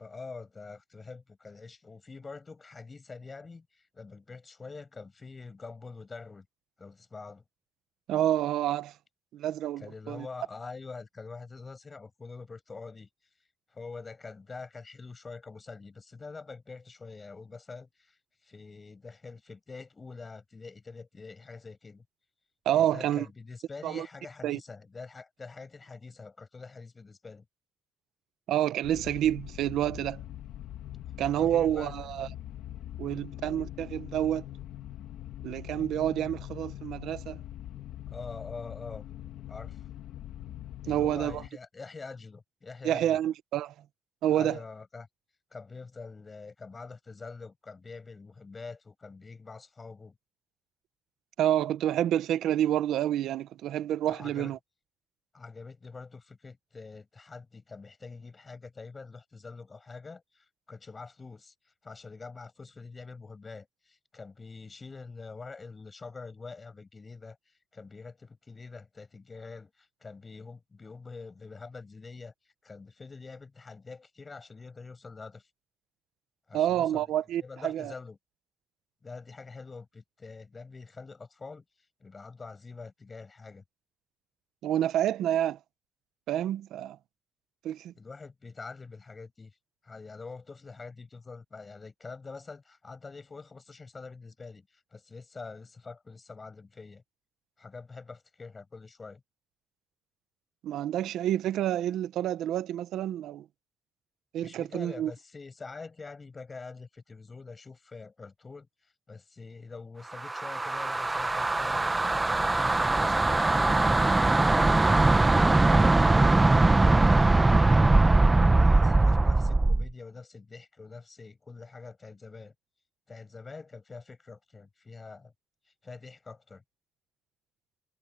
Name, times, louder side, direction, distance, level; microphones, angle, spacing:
voice 1, 0.0-6.5 6.8-7.4 9.8-13.1 13.7-18.2 18.4-22.0 22.7-27.4 31.4-31.9 38.1-39.1 39.5-39.9 40.8-43.2 44.3-45.1 45.5-50.2 54.1-54.5 55.3-61.5 61.8-72.3 72.6-75.5 76.5-77.0 77.4-78.2 79.0-81.6 82.0-83.6 87.9-89.5 89.8-97.0 97.6-99.2 104.4-108.7 109.1-111.9 112.3-114.8 115.2-122.5 123.1-125.3 125.8-126.6, left 4 dB, 30° left, 7.3 m, -45 dB
voice 2, 8.1-8.9 9.3-10.3 22.6-23.3 23.8-24.1 24.4-24.6 28.5-30.2 31.2-32.3 33.0-34.4 35.4-37.4 40.9-41.4 42.8-43.7 44.2-44.6 51.4-54.6 76.5-77.9 84.6-85.6 86.3-87.0 87.6-87.9 100.6-103.4 104.3-105.1, right 11 dB, 80° right, 0.9 m, -28 dB
sound 1, 28.8-41.5, left 12 dB, 80° left, 2.3 m, -42 dB
Black Hole, 110.1-119.9, right 2 dB, 20° right, 1.3 m, -21 dB
cardioid pair, 90°, 0 cm